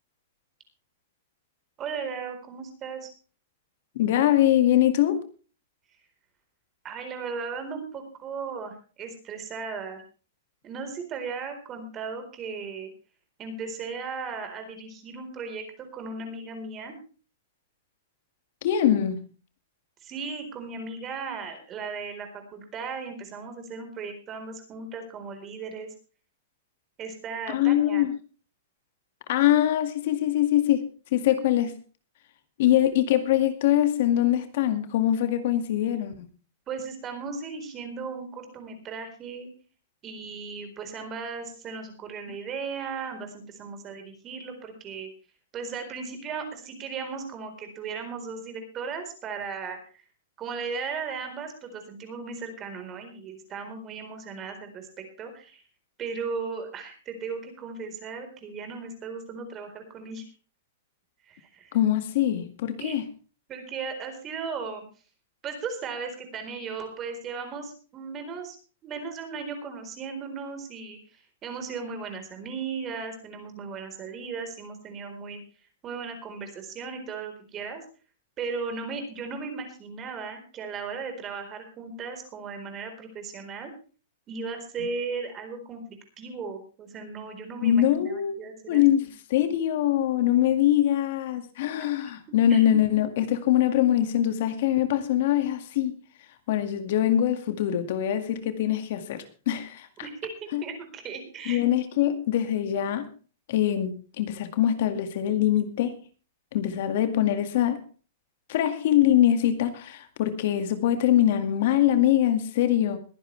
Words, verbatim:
Hola, Lau, ¿cómo estás? Gaby, ¿bien y tú? Ay, la verdad ando un poco estresada. No sé si te había contado que empecé a, a dirigir un proyecto con una amiga mía. ¿Quién? Sí, con mi amiga, la de la facultad, y empezamos a hacer un proyecto ambas juntas como líderes. Está Tania. Ah, ah, sí, sí, sí, sí, sí, sí, sí sé cuál es. ¿Y, e- y qué proyecto es? ¿En dónde están? ¿Cómo fue que coincidieron? Pues estamos dirigiendo un cortometraje y pues ambas se nos ocurrió la idea, ambas empezamos a dirigirlo porque pues al principio sí queríamos como que tuviéramos dos directoras para, como la idea era de ambas, pues lo sentimos muy cercano, ¿no? Y estábamos muy emocionadas al respecto, pero ah, te tengo que confesar que ya no me está gustando trabajar con ella. ¿Cómo así? ¿Por qué? Porque ha, ha sido, pues tú sabes que Tania y yo pues llevamos menos, menos de un año conociéndonos y hemos sido muy buenas amigas, tenemos muy buenas salidas y hemos tenido muy, muy buena conversación y todo lo que quieras, pero no me, yo no me imaginaba que a la hora de trabajar juntas como de manera profesional iba a ser algo conflictivo, o sea, no, yo no me No, imaginaba que iba a ser en así. serio, no me digas. ¡Ah! No, no, no, no, no. Esto es como una premonición. Tú sabes que a mí me pasó una vez así. Bueno, yo, yo vengo del futuro, te voy a decir qué tienes que hacer. Ok. Tienes que desde ya eh, empezar como a establecer el límite, empezar de poner esa frágil lineecita, porque eso puede terminar mal, amiga, en serio.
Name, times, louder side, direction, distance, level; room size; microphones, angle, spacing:
voice 1, 1.8-3.1 6.8-10.0 10.6-12.9 13.4-16.9 20.0-25.9 27.0-28.1 36.7-39.5 40.0-45.1 45.5-50.0 50.4-55.6 56.0-60.2 61.3-61.8 62.8-63.0 63.5-64.8 65.4-68.6 68.8-75.4 75.8-77.8 78.4-83.7 84.3-88.8 92.5-92.6 100.0-100.3 100.6-101.6, right 5 dB, 25° right, 4.3 m, -36 dB
voice 2, 4.0-5.2 18.6-19.2 27.5-28.1 29.3-31.8 32.6-36.3 61.7-63.1 84.8-84.9 87.6-88.4 88.7-96.0 96.5-100.1 100.5-100.6 101.5-103.1 103.5-106.0 106.5-107.8 108.5-113.0, left 12 dB, 60° left, 2.0 m, -23 dB
21.5 x 10.5 x 3.3 m
hypercardioid pair, 145°, 0 cm